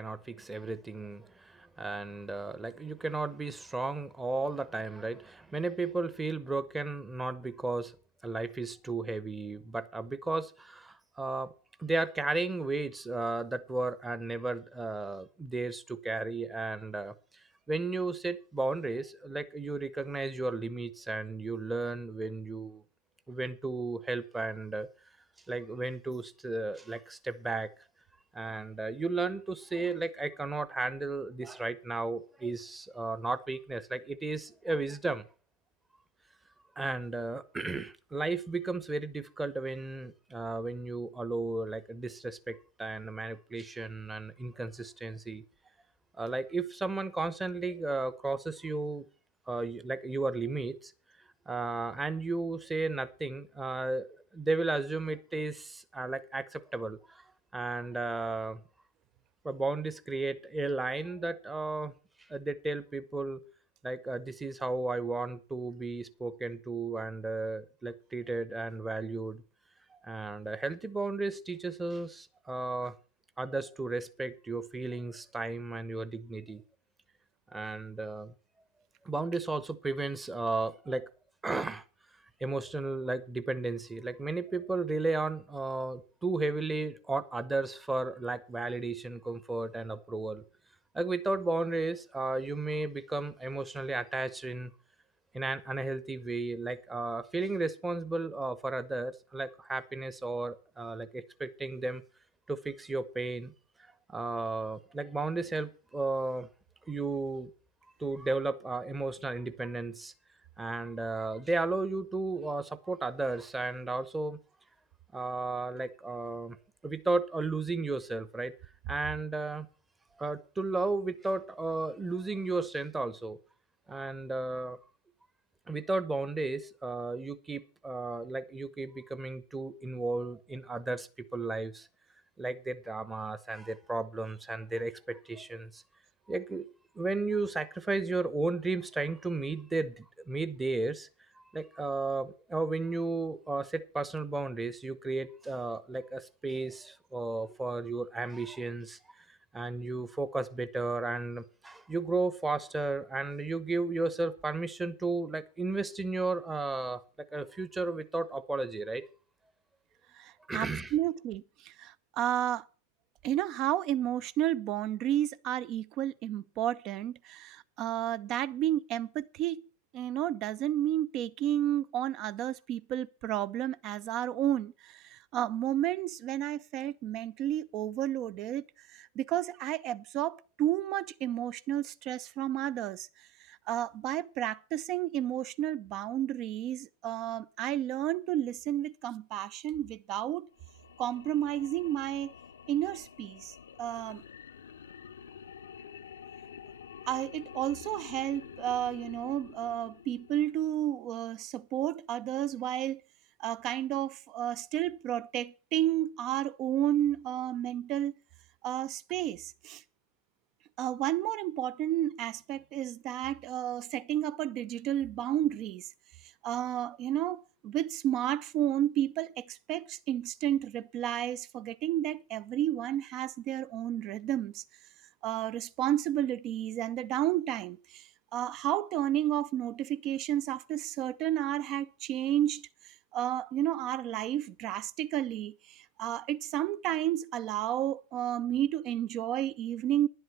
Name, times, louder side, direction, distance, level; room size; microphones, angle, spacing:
voice 1, 0.0-8.0 8.2-11.5 11.8-17.1 17.7-22.8 23.3-24.9 25.5-27.7 28.3-35.2 36.8-45.4 46.2-49.0 49.5-50.9 51.5-54.1 54.3-58.6 59.4-61.9 62.3-63.5 63.8-69.4 69.9-72.9 73.4-76.6 77.5-78.3 79.0-81.1 81.4-81.8 82.4-90.4 90.9-94.7 95.3-102.0 102.5-103.5 104.1-106.5 106.9-107.5 108.0-110.1 110.6-114.4 115.1-116.6 116.8-118.5 118.9-119.7 120.2-123.4 123.9-124.8 125.7-131.9 132.4-135.8 136.3-136.7 136.9-141.1 141.3-157.0 157.3-159.1 160.5-160.9, right 3 dB, 10° right, 1.0 m, -34 dB
voice 2, 160.1-162.6 163.2-169.6 169.9-178.6 178.9-183.1 183.5-190.5 191.0-192.3 192.7-194.2 197.1-203.0 203.4-208.1 208.6-209.8 210.8-215.9 216.4-224.6 225.2-232.7 233.1-240.1, right 12 dB, 35° right, 0.6 m, -31 dB
sound 1, 190.5-200.9, left 7 dB, 70° left, 0.6 m, -49 dB
11.0 x 7.9 x 7.0 m
figure-of-eight pair, 90°, 0 cm